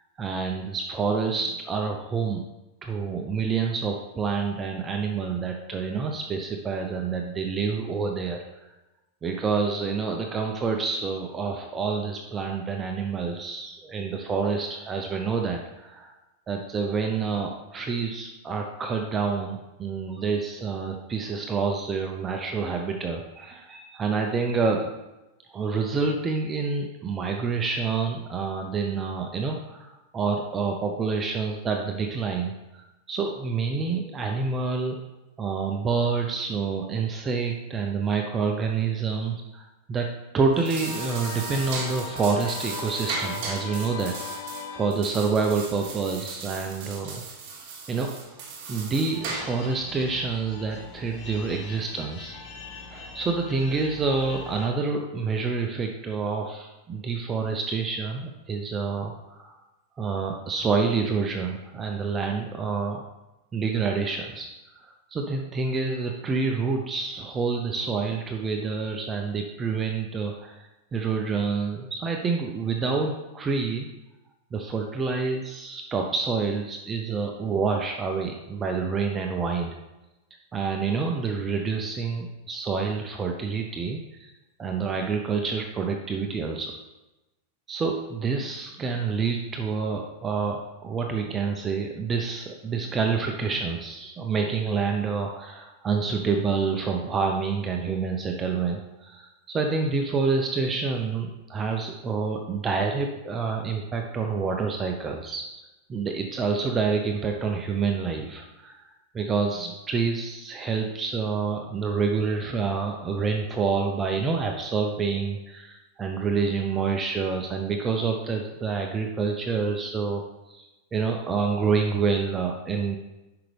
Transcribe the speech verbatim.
and these forests are home to millions of plant and animal that uh, you know specifies and that they live over there, because you know the comforts of, of all these plant and animals in the forest, as we know that that uh, when uh, trees are cut down, mm, these uh, species lost their natural habitat, and I think uh, resulting in migration, uh, then uh, you know or uh, populations that the decline. So many animal, uh, birds, uh, insect and the microorganisms that totally uh, depend on the forest ecosystem, as we know that, for the survival purpose. And uh, you know deforestation that threat their existence. So the thing is, uh, another major effect of deforestation is uh, uh, soil erosion and the land uh, degradations. So the thing is, the tree roots hold the soil together and they prevent uh, erosion. So I think without tree, the fertilized topsoils is uh, washed away by the rain and wind, and you know the reducing soil fertility and the agriculture productivity also. So this can lead to a, a what we can say dis disqualifications, making land uh, unsuitable from farming and human settlement. So I think deforestation has a direct uh, impact on water cycles. It's also direct impact on human life, because trees helps uh, the regular uh, rainfall by you know absorbing and releasing moisture, and because of that the agriculture so you know uh, growing well uh, in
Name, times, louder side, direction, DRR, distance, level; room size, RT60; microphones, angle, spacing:
voice 1, 0.2-2.5 2.8-8.4 9.2-16.1 16.5-24.9 25.5-35.0 35.4-47.2 47.9-48.4 48.7-52.4 52.9-59.6 60.0-63.0 63.5-64.5 64.8-73.9 74.5-79.8 80.5-84.3 84.6-86.7 87.7-105.6 105.9-123.0, right 5 dB, 20° right, 2 dB, 0.6 m, -28 dB
sound 1, 40.4-49.7, right 4 dB, 50° right, 2.1 m, -37 dB
sound 2, 40.8-45.1, left 5 dB, 75° left, 1.0 m, -38 dB
sound 3, 49.1-54.7, left 4 dB, 35° left, 1.5 m, -43 dB
10.5 x 5.2 x 3.4 m, 1.0 s
supercardioid pair, 145°, 0 cm